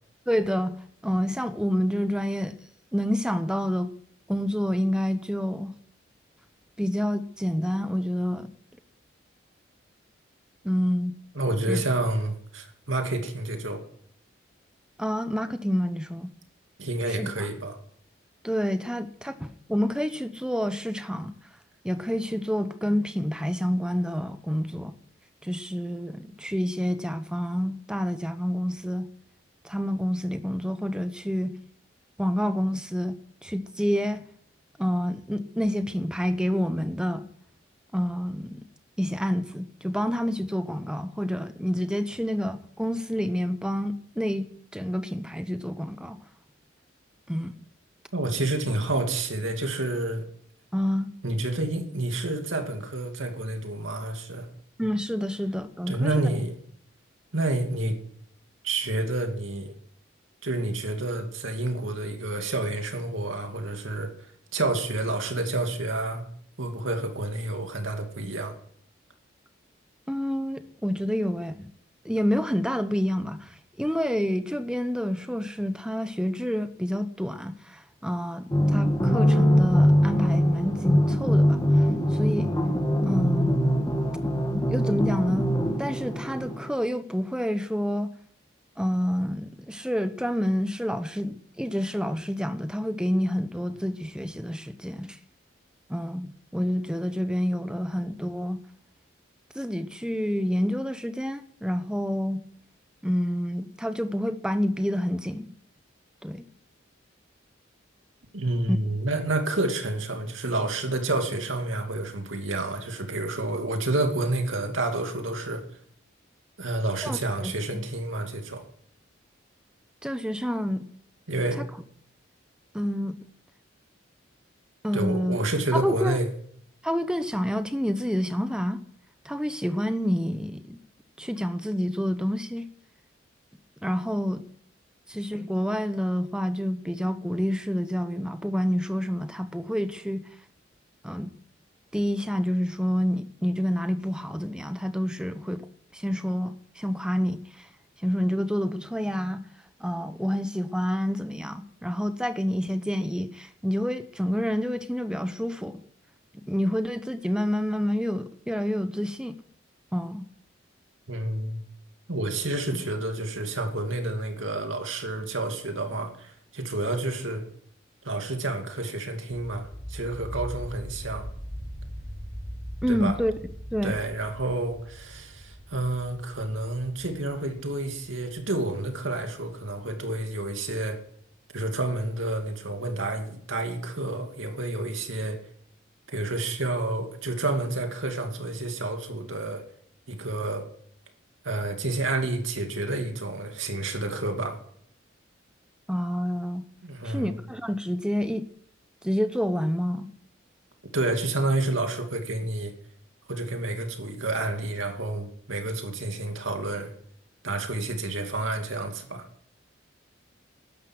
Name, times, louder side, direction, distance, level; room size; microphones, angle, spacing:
voice 1, 0.3-0.8 1.0-2.6 2.9-3.9 4.3-5.7 6.8-8.5 10.6-11.2 11.7-11.9 15.0-16.3 17.2-17.3 18.4-21.3 21.8-24.9 25.4-29.1 29.6-31.6 32.2-34.2 34.8-37.3 37.9-38.6 39.0-44.5 44.7-46.2 47.3-47.6 50.7-51.1 54.8-56.3 70.1-71.6 72.0-81.9 82.1-82.5 83.0-83.7 84.7-85.5 85.8-88.1 88.8-95.2 95.9-98.6 99.5-102.4 103.0-105.5 106.2-106.4 108.7-108.8 117.0-117.5 120.0-120.9 122.7-123.2 124.8-125.4 125.7-126.2 126.8-128.8 129.2-130.8 131.2-132.7 133.8-134.4 135.1-140.3 141.0-141.3 141.9-145.7 145.9-147.7 148.0-149.4 149.8-155.8 156.5-159.4 159.9-160.3 162.7-162.8 172.8-173.3 173.7-174.0 195.9-196.7 197.0-198.4 199.0-200.1, equal, 5° right, 0.9 m, -28 dB
voice 2, 11.3-13.8 16.8-17.8 48.1-50.2 51.2-54.5 55.9-56.5 57.3-58.0 58.6-59.7 60.4-64.1 64.5-66.3 66.6-68.5 108.3-115.6 116.6-118.6 121.3-121.6 124.9-126.3 161.1-161.6 162.1-167.4 168.0-171.3 172.9-173.1 173.8-181.0 181.5-185.4 186.1-189.6 190.1-190.7 191.4-194.6 196.8-197.4 200.9-202.7 203.3-206.9 207.4-209.3, right 2 dB, 90° right, 2.6 m, -29 dB
sound 1, 78.5-86.7, equal, 15° left, 1.9 m, -22 dB
sound 2, 169.3-180.0, equal, 35° left, 4.5 m, -41 dB
12.0 x 11.0 x 9.7 m
head